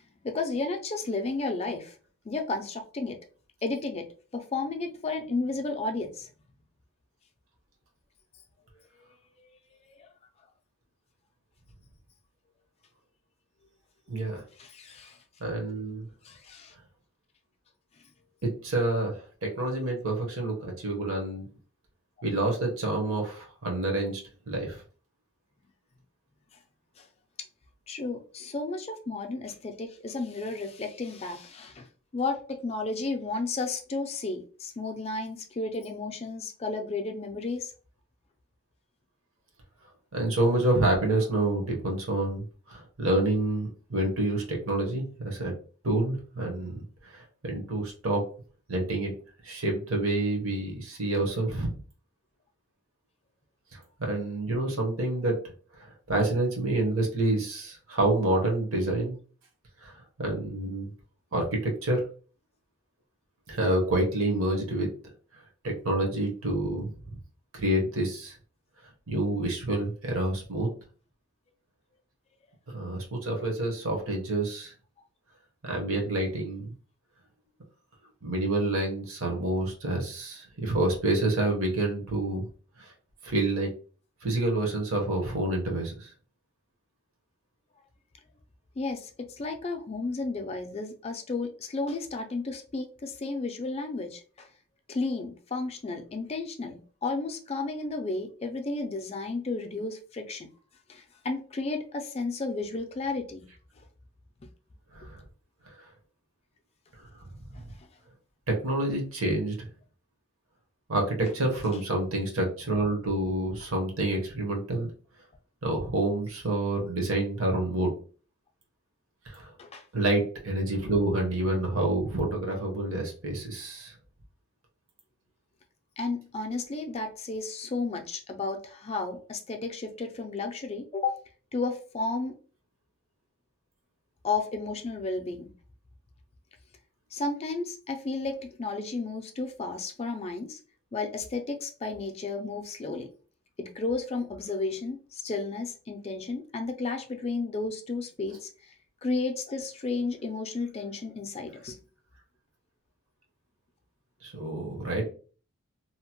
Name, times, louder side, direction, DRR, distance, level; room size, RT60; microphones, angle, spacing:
voice 1, 0.2-1.9 2.3-3.2 3.6-4.1 4.3-6.3 9.7-10.1 14.6-15.2 16.2-16.7 27.0-27.1 27.9-31.9 32.1-37.7 88.8-94.5 94.9-100.5 100.9-103.5 119.6-119.8 126.0-131.2 131.5-132.3 134.2-135.5 137.1-140.6 140.9-143.1 143.6-148.7 149.0-151.8, left 3 dB, 30° left, 4 dB, 0.3 m, -33 dB
voice 2, 14.1-14.4 15.4-16.1 18.4-19.2 19.4-21.4 22.2-24.2 24.5-24.8 40.1-45.5 45.8-48.2 48.7-49.1 49.4-51.7 53.7-55.4 56.1-59.2 59.8-60.9 61.3-62.0 63.5-64.9 65.6-67.2 67.5-68.4 69.1-70.7 72.7-74.7 75.6-76.7 78.2-82.4 82.8-82.9 83.2-83.7 84.2-86.1 104.9-105.2 105.7-105.8 108.5-109.5 110.9-114.9 115.6-117.9 119.3-119.5 119.9-123.9 154.2-155.0, right 2 dB, 70° right, 0 dB, 0.9 m, -28 dB
2.8 x 2.0 x 2.9 m, 0.40 s
head